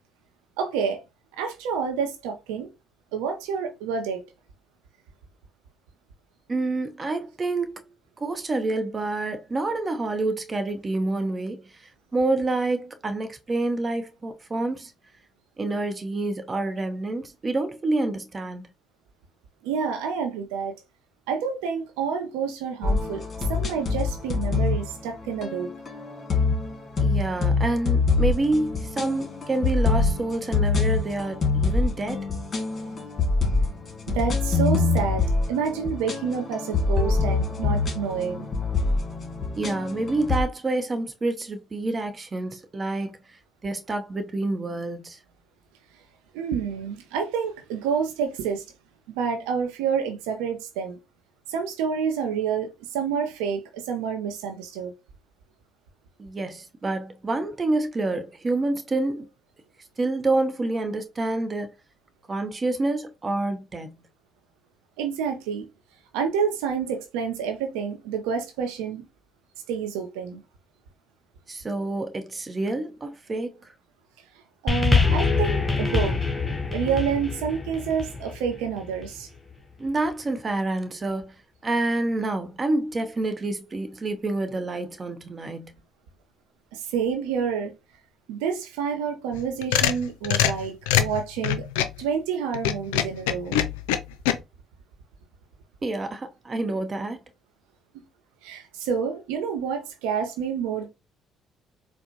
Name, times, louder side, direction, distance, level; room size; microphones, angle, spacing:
voice 1, 0.6-1.0 1.3-2.7 3.1-4.2 19.6-20.7 21.3-25.7 34.1-38.5 46.3-48.6 49.1-51.0 51.5-54.9 65.0-65.7 66.1-69.0 69.7-70.4 74.6-76.2 76.7-79.3 86.7-87.7 88.3-91.7 92.0-93.6 98.4-100.9, right 6 dB, 80° right, 0.5 m, -28 dB
voice 2, 6.5-11.6 12.1-14.9 15.6-18.6 27.0-32.3 39.5-43.1 43.6-45.2 56.2-59.2 60.0-61.7 62.3-63.9 71.5-73.5 79.8-81.3 81.6-85.7 95.8-97.2, right 2 dB, 35° right, 0.8 m, -28 dB
sound 1, 22.8-40.4, left 4 dB, 40° left, 1.4 m, -25 dB
sound 2, 74.7-79.2 80.1-80.2, left 4 dB, 20° left, 0.8 m, -25 dB
sound 3, 89.3-92.0 92.5-94.3, left 11 dB, 80° left, 0.3 m, -23 dB
4.4 x 2.1 x 2.7 m
hypercardioid pair, 50°, 0 cm